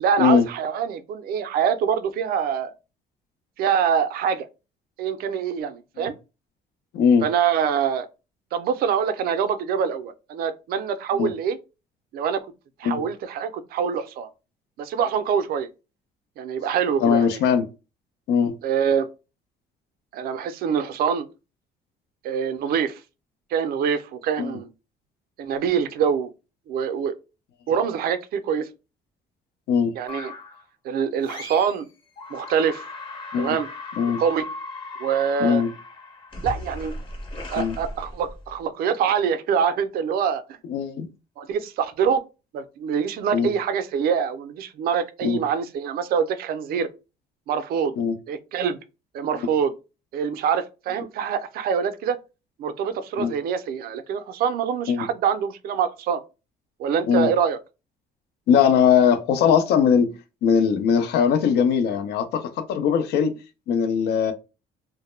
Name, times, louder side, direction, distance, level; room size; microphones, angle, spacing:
voice 1, 0.0-2.7 3.6-4.5 5.0-6.1 7.2-8.1 8.5-11.6 12.1-12.5 12.8-14.3 14.8-15.7 16.4-17.4 18.6-19.1 20.1-21.3 22.2-23.0 23.5-24.7 25.4-26.3 26.7-27.1 27.7-28.7 30.0-30.3 30.8-31.9 32.3-32.8 33.3-33.7 34.2-34.5 35.0-35.6 36.4-36.9 37.5-40.4 41.4-42.2 42.5-46.9 47.5-48.0 48.3-48.8 49.1-49.7 50.1-52.2 52.6-56.2 56.8-57.6, right 7 dB, 65° right, 0.4 m, -25 dB
voice 2, 6.9-7.2 11.2-11.3 12.8-13.0 17.0-17.6 18.3-18.5 24.4-24.5 29.7-29.9 33.3-33.6 34.0-34.2 35.4-35.7 37.6-37.8 40.7-41.1 43.3-43.5 45.2-45.4 48.0-48.1 53.2-53.3 54.9-55.1 57.1-57.3 58.5-60.1 60.4-63.3 63.7-64.3, left 7 dB, 75° left, 0.5 m, -20 dB
sound 1, 30.1-30.6 31.2-31.9 32.2-38.6, left 2 dB, 30° left, 0.7 m, -37 dB
2.2 x 2.0 x 3.0 m
cardioid pair, 110°, 17 cm